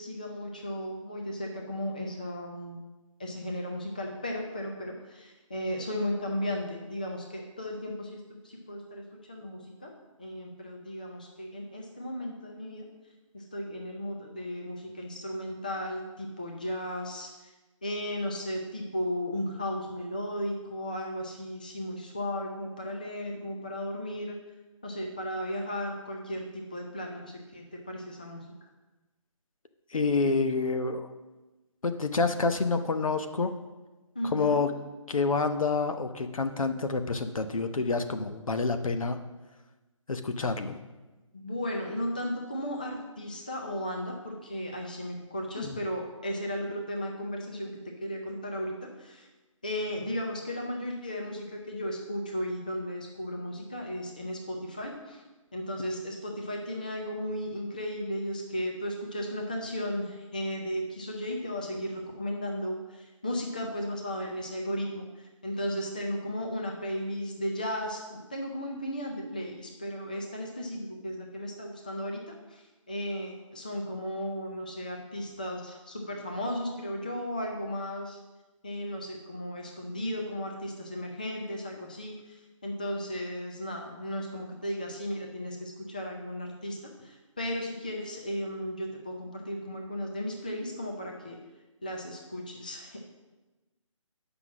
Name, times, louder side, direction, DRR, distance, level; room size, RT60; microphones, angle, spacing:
voice 1, 0.0-2.8 3.2-8.2 8.4-9.9 10.2-12.9 13.3-17.3 17.8-24.4 24.8-28.4 34.1-34.6 41.3-49.3 49.6-55.2 55.5-65.1 65.4-72.2 72.5-78.2 78.6-91.4 91.8-93.0, equal, 15° left, 0 dB, 0.5 m, -35 dB
voice 2, 29.9-31.1 31.8-33.5 34.2-34.7 35.1-39.2 40.1-40.8 45.6-45.8, left 4 dB, 80° left, 8 dB, 1.0 m, -28 dB
8.0 x 6.0 x 7.1 m, 1.1 s
hypercardioid pair, 180°, 17 cm